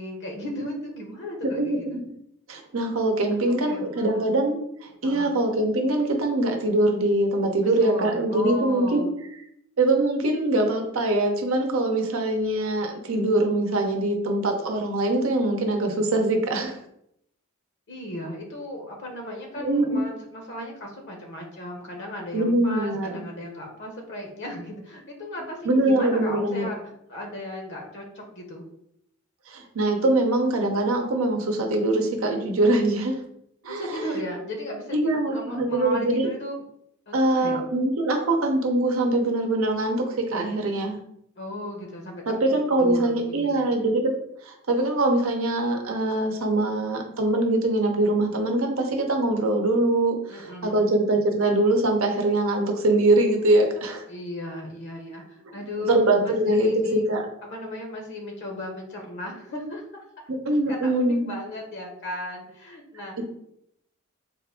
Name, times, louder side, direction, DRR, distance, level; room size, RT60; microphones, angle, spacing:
voice 1, 0.0-2.0 3.7-4.3 5.0-5.4 7.8-9.1 17.9-26.8 27.1-28.6 33.7-36.6 37.1-37.6 41.4-43.7 50.3-50.9 54.1-57.0 57.4-63.2, left 1 dB, 55° left, 1 dB, 0.8 m, -36 dB
voice 2, 1.4-2.0 2.5-9.1 9.8-16.8 19.6-20.0 22.3-23.2 25.6-26.7 29.5-33.2 33.6-34.1 34.9-36.3 37.1-41.0 42.3-44.1 44.4-54.0 55.5-55.6 55.8-57.2 60.3-61.3 63.2-63.3, right 2 dB, 85° right, 3 dB, 0.8 m, -23 dB
3.8 x 2.4 x 3.6 m, 0.75 s
head